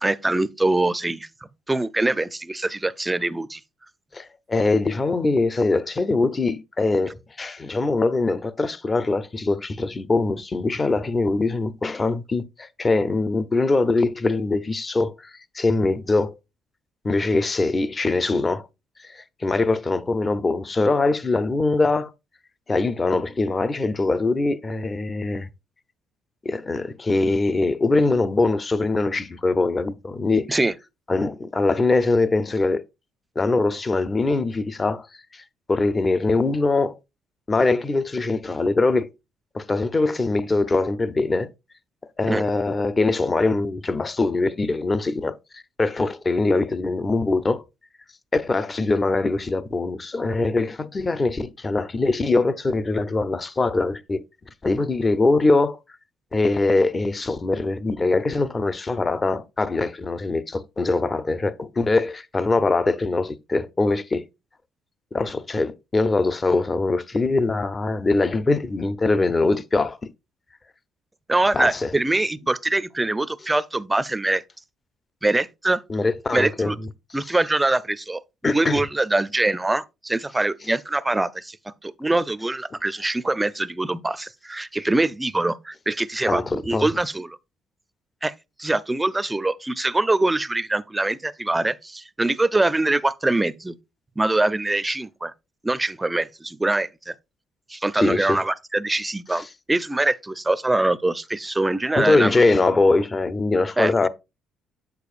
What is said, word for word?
è tanto safe. Tu che ne pensi di questa situazione dei voti? Eh, diciamo che questa situazione dei voti, eh, diciamo, uno tende un po' a trascurarla perché si concentra sui bonus, invece alla fine i voti sono importanti, cioè mh, per un giocatore che ti prende fisso sei e mezzo, invece che sei, ce ne sono, che magari portano un po' meno bonus, però magari sulla lunga ti aiutano perché magari c'è giocatori eh, eh, che o prendono bonus o prendono cinque poi, capito? Quindi Sì, al- alla fine secondo me penso che l'anno prossimo almeno in difesa vorrei tenerne uno, magari anche difensore centrale, però che porta sempre quel sei e mezzo che gioca sempre bene, mm, eh, che ne so, magari un tre bastoni per dire che non segna, però è forte, quindi capito, ti prende un buon voto, e poi altri due magari così da bonus. Eh, per il fatto di carne secchia, alla fine sì, io penso che è relativo alla squadra, perché la tipo di Gregorio e, e Sommer, per dire che anche se non fanno nessuna parata, capita che prendono sei e mezzo con zero parate, cioè, oppure fanno una parata e prendono sette, o perché, non lo so, cioè, io ho notato questa cosa con i portieri della, della Juve e dell'Inter prendono voti più alti, no, guarda, base, per me il portiere che prende voto più alto base è Meret. Meret, merita Meret anche, l'u- l'ultima giornata ha preso due gol dal Genoa senza fare neanche una parata e si è fatto un autogol, ha preso cinque e mezzo di voto base, che per me è ridicolo perché ti sei fatto tanto, un gol da tanto. solo. Eh, ti sei fatto un gol da solo. Sul secondo gol ci potevi tranquillamente arrivare. Non dico che doveva prendere quattro e mezzo, ma doveva prendere cinque, non cinque e mezzo sicuramente, contando Sì, che era una sì. partita decisiva. E su Meret questa cosa la noto spesso, ma in generale Contro è il una cosa. Genoa poi, cioè, quindi è una Eh, squadra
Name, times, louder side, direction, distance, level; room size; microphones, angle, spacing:
voice 1, 0.0-3.6 30.5-30.7 42.3-42.4 71.3-74.4 75.2-75.8 76.3-76.8 77.1-78.2 78.5-87.4 88.2-88.3 88.6-93.8 94.2-95.3 95.6-97.1 97.7-102.4 103.8-103.9, right 2 dB, 15° right, 0.5 m, -23 dB
voice 2, 4.1-16.4 17.0-18.7 19.0-22.1 22.7-25.5 26.4-30.5 31.1-32.8 33.4-35.1 35.3-35.4 35.7-37.0 37.5-39.1 39.5-41.5 42.2-47.6 48.3-54.2 54.6-55.8 56.3-64.3 65.1-70.1 71.5-71.9 75.9-76.7 78.4-78.8 86.3-86.9 97.9-98.4 99.3-99.4 102.0-104.1, left 3 dB, 25° left, 0.7 m, -22 dB
7.8 x 6.9 x 2.5 m
cardioid pair, 85°, 0 cm